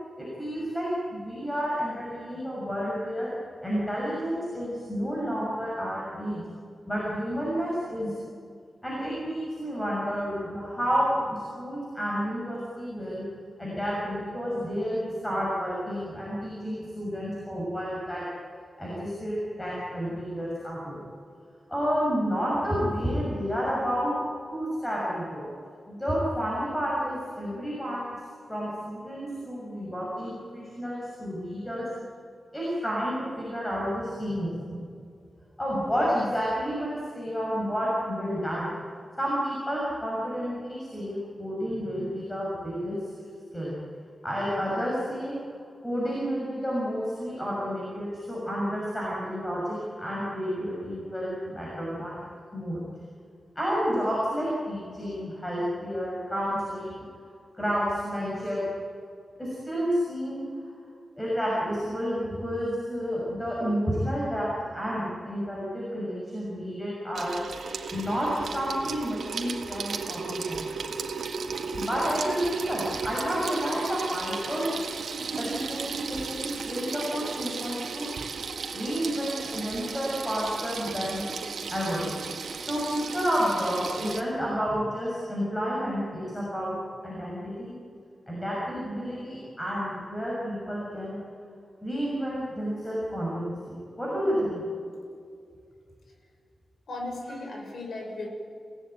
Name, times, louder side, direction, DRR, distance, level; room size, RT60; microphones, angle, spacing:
voice 1, 0.2-3.3 3.6-6.4 6.9-8.2 8.8-13.2 13.6-18.2 18.8-21.0 21.7-24.2 24.5-25.5 25.9-28.1 28.5-31.9 32.5-34.9 35.6-38.7 39.2-43.1 43.5-43.7 44.2-45.4 45.8-52.2 52.5-52.8 53.5-57.1 57.6-58.6 59.4-60.4 61.2-67.4 67.9-70.8 71.8-78.1 78.7-81.2 81.7-82.1 82.6-86.7 87.0-87.7 88.3-91.2 91.8-94.6, equal, 10° left, -6 dB, 6.3 m, -30 dB
Water tap faucet / Sink (filling or washing), 67.2-84.2, right 5 dB, 85° right, 1.9 m, -35 dB
voice 2, 96.9-98.3, left 2 dB, 75° left, 1 dB, 6.2 m, -36 dB
29.0 x 17.5 x 9.1 m, 2.3 s
wide cardioid pair, 180°, 0 cm